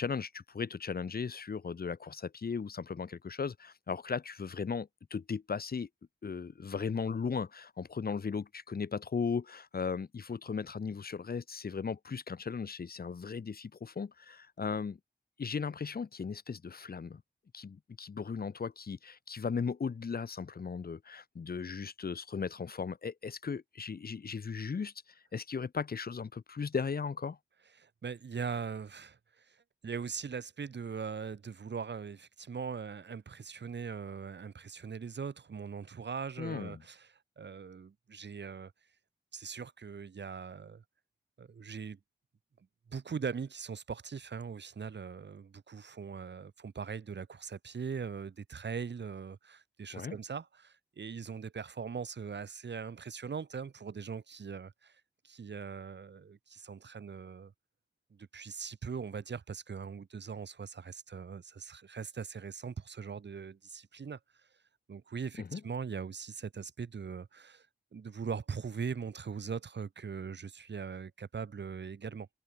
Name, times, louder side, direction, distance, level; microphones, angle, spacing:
voice 1, 0.0-5.9 6.2-15.0 15.4-17.2 17.5-24.9 25.3-27.4 36.4-36.8 49.9-50.2 65.4-65.6, left 5 dB, 60° left, 0.4 m, -37 dB
voice 2, 27.8-38.7 39.3-40.8 41.4-42.0 42.9-57.5 58.1-64.2 64.9-67.7 67.9-72.3, right 6 dB, 85° right, 0.5 m, -41 dB
wide cardioid pair, 40°, 18 cm